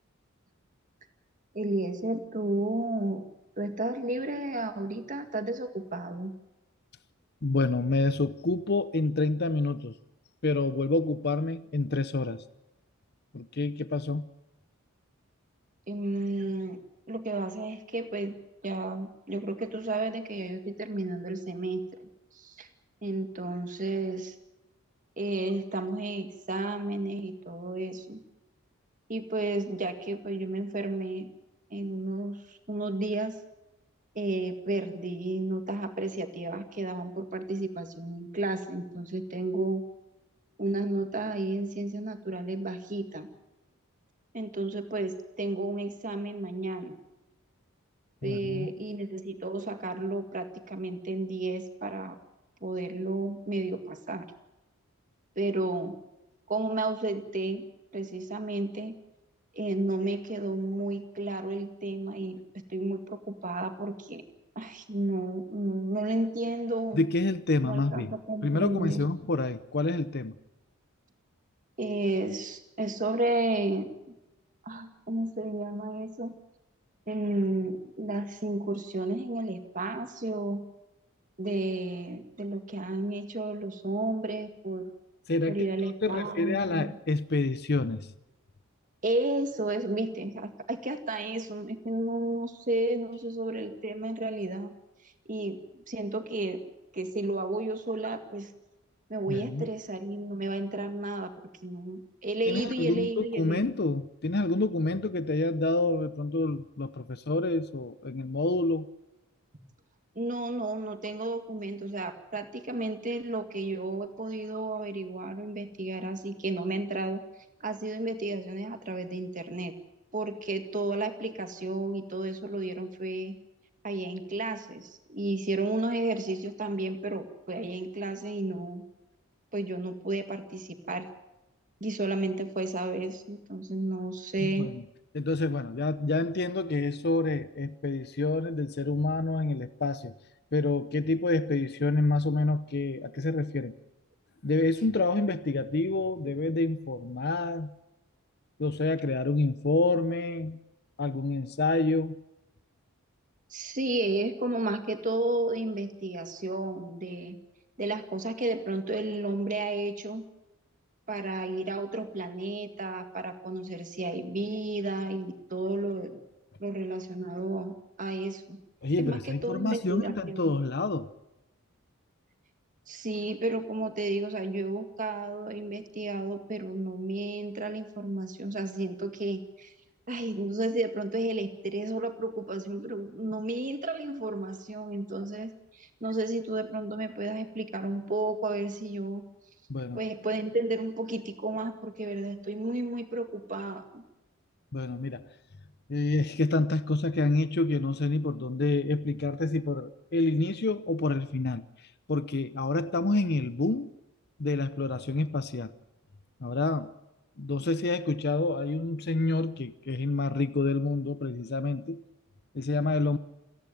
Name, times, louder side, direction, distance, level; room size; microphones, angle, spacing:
voice 1, 1.5-3.2 3.6-6.3 15.9-18.4 18.6-22.7 23.0-24.3 25.2-28.2 29.1-31.3 31.7-33.4 34.2-39.8 40.6-43.3 44.3-47.0 48.2-52.2 52.6-54.3 55.4-55.9 56.5-57.6 57.9-59.0 59.5-62.4 62.7-64.2 64.6-67.0 67.6-69.0 71.8-74.1 74.6-76.4 77.1-80.7 81.4-84.9 85.5-86.9 89.0-94.7 95.3-98.5 99.1-101.3 101.6-103.7 110.2-117.2 117.6-119.7 120.1-123.4 123.8-128.8 129.5-131.1 131.8-134.7 153.5-157.4 157.8-160.3 161.1-166.2 166.6-168.6 169.0-170.5 172.9-179.7 180.1-189.3 189.9-194.0, right 2 dB, 35° right, 2.0 m, -32 dB
voice 2, 7.4-9.9 10.4-12.4 13.3-14.2 48.2-48.7 66.9-68.1 68.4-70.3 85.3-85.6 86.0-88.1 99.3-99.7 102.5-108.9 134.4-134.8 135.1-140.1 140.5-143.7 144.4-147.7 148.6-150.6 151.0-152.2 168.8-171.1 189.7-190.0 194.7-195.2 195.9-201.6 202.1-203.9 204.4-205.7 206.4-206.9 207.4-212.0 212.5-213.2, left 2 dB, 45° left, 0.7 m, -28 dB
28.5 x 10.5 x 9.2 m
head